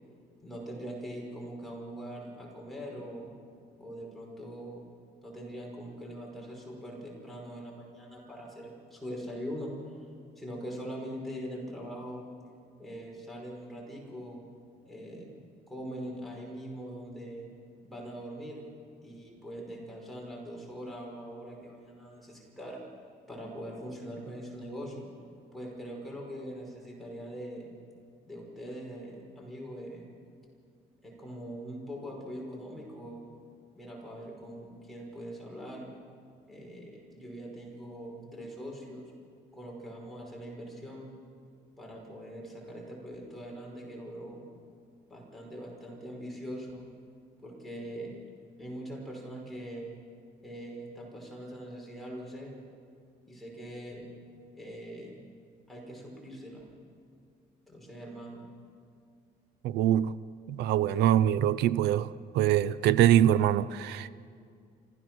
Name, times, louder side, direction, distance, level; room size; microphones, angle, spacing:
voice 1, 0.4-3.3 3.8-4.8 5.2-10.0 10.4-12.3 12.8-14.4 14.9-15.4 15.7-17.5 17.8-18.7 19.0-22.8 23.3-25.1 25.5-27.7 28.2-30.1 31.0-33.2 33.8-35.9 36.5-39.1 39.5-41.1 41.8-44.4 45.1-46.9 47.4-48.2 48.6-49.9 50.4-52.5 53.3-54.1 54.6-55.2 55.7-56.7 57.7-58.4, equal, ahead, 5.4 m, -42 dB
voice 2, 59.6-60.2 60.5-64.1, right 11 dB, 80° right, 0.6 m, -24 dB
30.0 x 15.5 x 6.2 m
cardioid pair, 110°, 17 cm